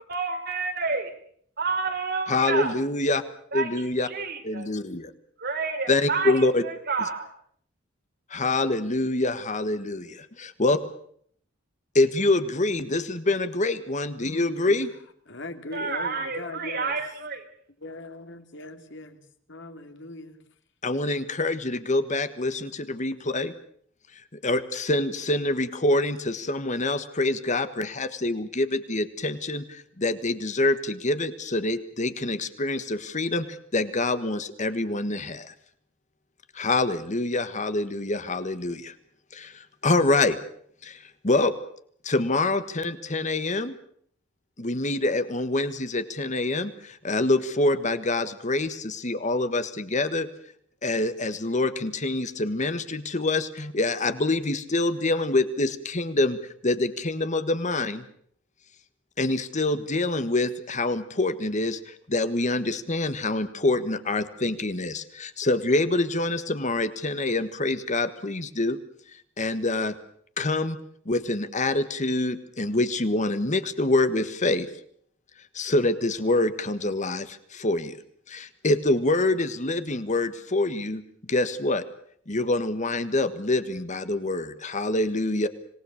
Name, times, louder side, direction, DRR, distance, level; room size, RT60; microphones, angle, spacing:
voice 1, 0.1-1.1 1.6-2.7 3.5-3.7 4.0-4.7 5.4-7.3 15.7-17.4, right 4 dB, 55° right, 5 dB, 4.5 m, -29 dB
voice 2, 2.3-3.2 3.5-4.1 4.4-5.1 5.9-6.6 8.3-10.8 11.9-14.9 20.8-23.5 24.4-35.5 36.5-38.9 39.3-40.4 40.8-41.5 42.0-43.7 44.6-50.3 50.8-56.4 56.6-58.0 59.2-68.8 69.4-69.9 70.4-70.8 71.0-74.7 75.5-78.0 78.3-81.0 81.3-81.8 82.3-85.5, left 2 dB, 40° left, 11 dB, 1.5 m, -26 dB
voice 3, 14.2-14.8 15.3-17.0 17.8-19.2 19.5-20.4, left 2 dB, 65° left, 7 dB, 3.0 m, -39 dB
26.5 x 19.5 x 6.5 m, 0.62 s
head